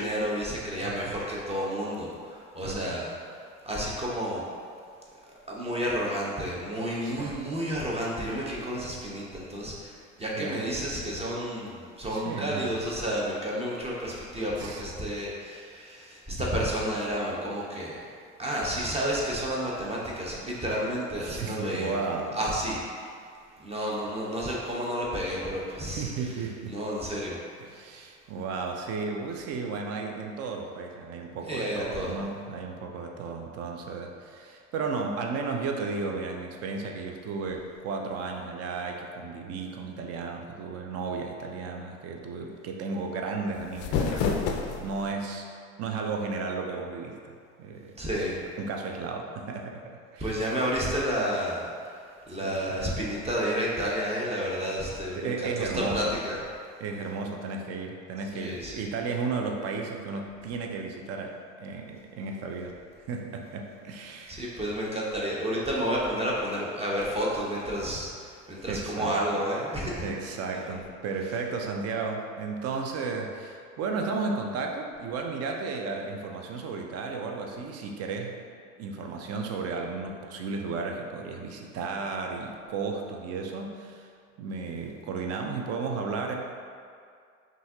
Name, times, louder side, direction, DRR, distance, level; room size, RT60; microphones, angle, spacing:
voice 1, 0.0-3.1 3.6-4.4 5.3-18.0 18.4-21.9 22.3-23.1 23.6-26.1 26.7-27.4 31.5-32.1 48.0-48.4 50.2-52.0 52.3-56.4 58.3-58.8 64.3-70.1 70.5-70.7, equal, 15° right, -4 dB, 1.0 m, -31 dB
voice 2, 0.8-1.1 2.6-3.0 7.0-7.3 10.4-10.6 12.1-12.8 14.6-14.8 21.2-22.4 25.9-26.8 27.6-45.5 45.8-50.5 52.3-52.8 55.2-56.2 56.8-64.4 68.7-69.2 70.0-78.4 78.8-84.1 84.4-86.3, right 4 dB, 40° right, 2 dB, 0.6 m, -34 dB
sound 1, 43.5-45.1, left 5 dB, 35° left, 0.4 m, -29 dB
5.5 x 2.6 x 2.8 m, 2.2 s
figure-of-eight pair, 65°, 41 cm